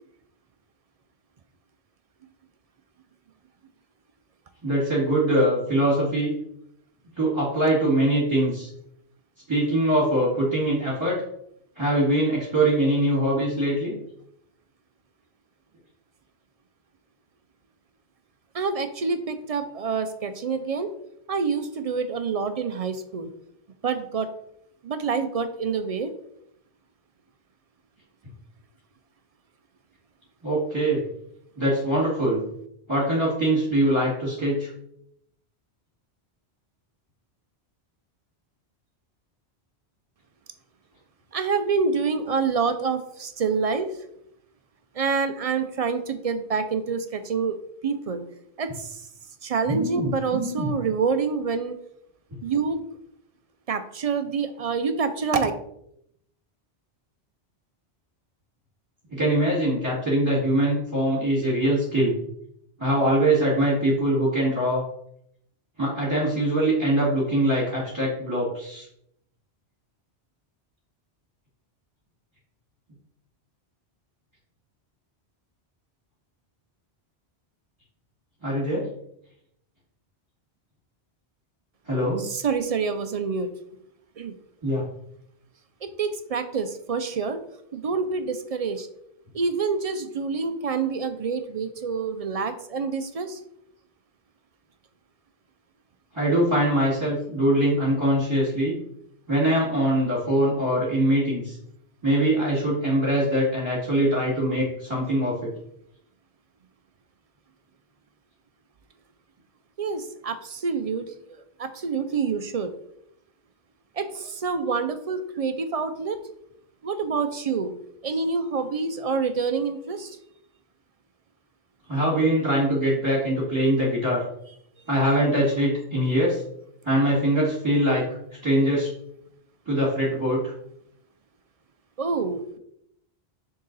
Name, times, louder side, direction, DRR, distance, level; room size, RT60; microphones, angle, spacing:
voice 1, 4.6-6.3 7.2-8.7 9.5-11.2 11.8-14.0 30.4-31.1 31.6-32.4 32.9-34.7 49.7-50.7 59.1-62.2 62.8-64.8 65.8-68.9 78.4-78.9 81.9-82.2 84.6-84.8 96.1-98.7 99.3-101.6 102.0-105.5 121.9-124.2 124.9-126.4 126.8-128.1 128.4-128.9 129.7-130.5, right 1 dB, 25° right, -9 dB, 2.4 m, -23 dB
voice 2, 18.5-20.9 21.3-23.3 23.8-24.3 24.8-26.1 41.3-43.9 44.9-48.2 48.6-49.0 49.4-51.7 52.4-52.8 53.7-55.5 82.2-83.5 84.2-84.3 85.8-87.4 87.7-88.9 89.3-93.4 109.8-111.1 111.6-112.7 114.0-116.2 116.8-117.7 118.0-120.2 132.0-132.6, right 5 dB, 50° right, 10 dB, 0.5 m, -27 dB
6.5 x 3.8 x 4.0 m, 0.74 s
omnidirectional pair, 1.1 m